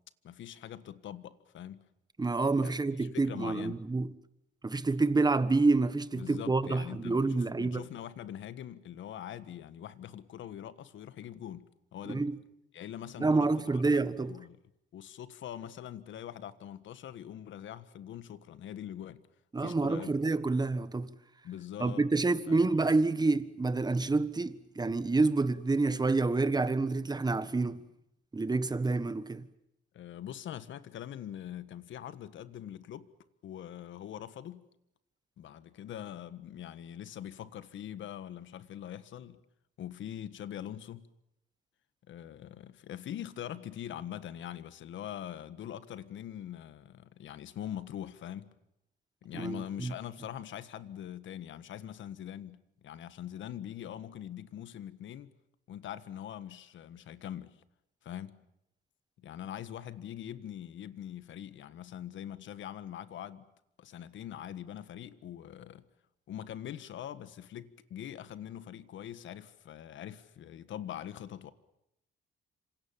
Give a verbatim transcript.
مفيش حاجة بتتطبّق فاهم؟ ما آه، ما فيش أي مفيش تكتيك فكرة معيّنة. مضبوط، ما فيش تكتيك بيلعب بيه، ما فيش تكتيك بالضبط، يعني واضح أنت بيقول بتشوف للعيبة. بتشوفنا وإحنا بنهاجم اللي هو عادي يعني واحد بياخد الكرة ويرقّص ويروح يجيب جون، هو ده. إمم. يا إلا مثلًا لأ كرة مهارات فردية بتتعرض يعتبر. و والصُدفة مثلًا تلاقي واحد على التمنتاشر يقوم رازعها في الجون شكرًا، هي دي الأجوان، ما آه، فيش مهارات ك فردية كلّها يعتبر. طب أنت بالضبط، شايف مين فاهم؟ بقى ييجي بدل أنشيلوتي يعني يضبط الدنيا شوية ويرجع ريال مدريد اللي إحنا عارفينه، اللي بيكسب دايمًا وكده؟ آآ بُص أنا سمعت كلام إن كان في عرض اتقدّم لكلوب وهو رفضه، بعد كده يعني لسه بيفكّر فيه بقى والّا مش عارف إيه اللي هيحصل، وفي تشابي ألونسو. آه، في في اختيارات كتير عامة يعني بس اللي هو دول أكتر اتنين آه، يعني اسمهم مطروح فاهم. يعني ما مش أنا بصراحة مش عايز حد تاني يعني مش عايز مثلا زيدان، يعني عشان زيدان بيجي اه ممكن يديك موسم اتنين وانت عارف ان هو مش مش هيكمل فاهم. يعني انا عايز واحد يجي يبني يبني فريق يعني مثلا زي ما تشافي عمل معاك وقعد سنتين عادي بنى فريق و وما كملش اه بس فليك جه اخد منه فريق كويس عرف عرف يطبق عليه خطط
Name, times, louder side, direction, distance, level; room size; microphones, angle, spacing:
voice 1, 0.2-1.8 2.6-2.7 3.0-3.8 6.1-12.3 12.7-13.8 14.3-14.6 14.9-19.2 19.6-20.1 21.4-22.0 22.5-22.6 29.9-33.1 33.4-34.7 35.4-39.4 39.8-41.1 42.1-48.5 49.2-55.3 55.7-57.6 58.0-58.4 59.2-63.4 63.8-65.8 66.3-71.5, left 10 dB, 75° left, 1.5 m, -43 dB
voice 2, 2.2-4.1 4.6-7.9 12.1-12.4 13.2-14.4 19.5-21.1 21.8-27.8 28.3-29.5 49.4-49.9, right 3 dB, 20° right, 1.5 m, -28 dB
26.5 x 25.5 x 7.4 m
cardioid pair, 90°, 20 cm